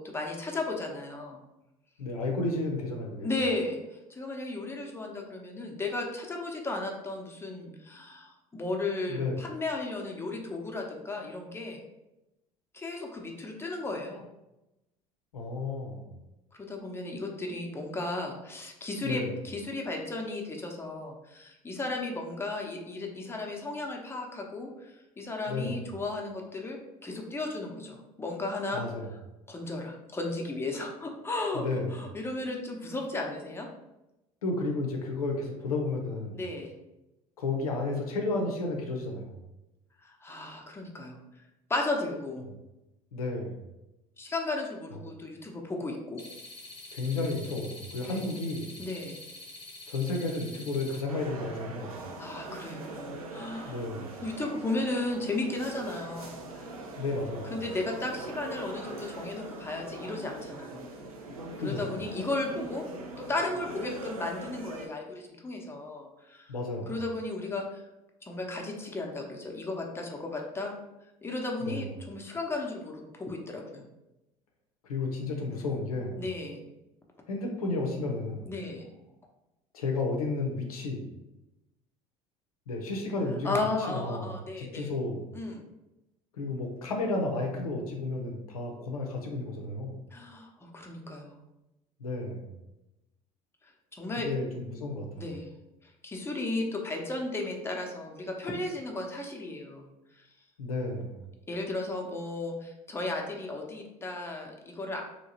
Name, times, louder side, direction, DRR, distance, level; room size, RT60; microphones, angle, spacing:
voice 1, 0.0-1.4 3.2-11.8 12.7-14.2 16.6-28.8 29.5-31.7 31.9-33.7 36.3-36.8 40.0-41.2 41.7-42.4 44.2-46.2 48.1-48.2 48.8-49.2 52.2-53.9 54.2-56.7 57.5-60.9 61.6-62.9 63.2-66.5 66.9-67.8 68.2-70.7 71.2-73.8 76.2-76.7 78.5-78.9 83.4-84.9 85.3-85.6 90.1-91.4 93.6-94.3 95.2-95.5 95.8-99.9 101.5-105.0, left 2 dB, 15° left, 1 dB, 0.7 m, -35 dB
voice 2, 2.0-3.3 9.1-9.4 15.3-16.1 19.0-19.3 25.5-25.8 28.7-29.1 31.5-32.0 34.4-36.4 37.4-39.4 42.4-42.5 43.1-43.6 46.9-48.7 49.9-52.0 53.7-54.2 57.0-57.5 61.6-61.9 66.5-66.9 71.6-71.8 74.9-76.2 77.3-78.5 79.7-81.1 82.7-83.6 83.9-85.3 86.3-90.0 92.0-92.5 94.2-95.3 100.6-101.2, left 3 dB, 90° left, 1 dB, 0.5 m, -32 dB
sound 1, 46.2-51.0, left 2 dB, 30° left, 1.0 m, -46 dB
sound 2, 51.1-64.9, right 2 dB, 85° right, 0.5 m, -42 dB
2.9 x 2.7 x 2.7 m, 0.94 s
hypercardioid pair, 65°, 18 cm